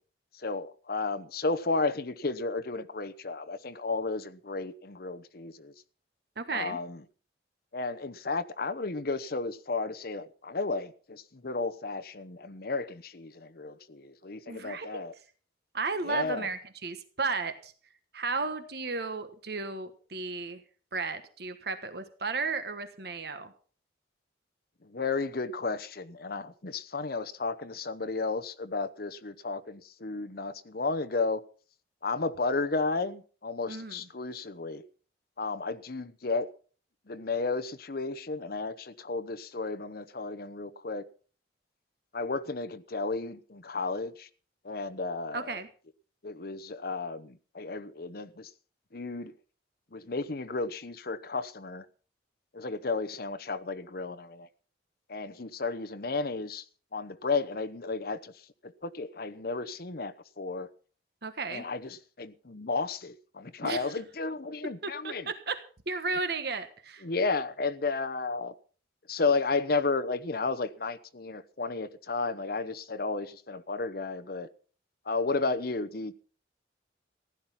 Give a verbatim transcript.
So, um, so far, I think your kids are, are doing a great job. I think all those are great in grilled cheeses. Okay. Um, and in fact, I would even go so as far to say, like, I like just good old fashioned American cheese in a grilled cheese. What do you think about Right. that? I love Yeah. American cheese, but how do you do the bread? Do you prep it with butter or with mayo? Very good question. And I, it's funny, I was talking to somebody else about this. We were talking food not too long ago. I'm a butter guy almost Mm. exclusively. Um, I do get the mayo situation, and I actually told this story, but I'm going to tell it again real quick. I worked in like a deli in college, and uh, Okay. it was um, I, I and then this dude was making a grilled cheese for a customer. It was like a deli sandwich shop with like a grill and everything, and he started using mayonnaise on the bread, and I like had to, f- to cook it. I'd never seen that before, and Okay. I just I lost it on the try. I was like, dude, what are you doing? You're ruining it. Yeah, and uh, so like I never like you know I was like nineteen or twenty at the time. Like I just had always just been a butter guy. But uh, what about you? Do you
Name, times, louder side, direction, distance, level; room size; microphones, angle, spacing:
voice 1, 0.4-5.7 6.5-7.0 7.7-15.1 16.0-16.5 24.8-31.4 32.0-34.8 35.4-36.5 37.1-41.0 42.1-44.3 44.6-45.6 46.2-48.5 48.9-49.3 49.9-51.8 52.5-54.5 55.1-56.6 56.9-58.3 58.6-60.7 61.5-65.3 67.0-68.5 69.1-74.5 75.1-76.1, left 3 dB, 55° left, 0.9 m, -33 dB
voice 2, 6.4-6.8 14.5-15.0 15.7-17.7 18.1-20.6 20.9-23.5 33.7-34.0 45.3-45.7 61.2-61.6 63.6-63.8 64.8-65.6 65.9-67.0, right 4 dB, 60° right, 1.4 m, -34 dB
15.5 x 10.5 x 5.7 m
head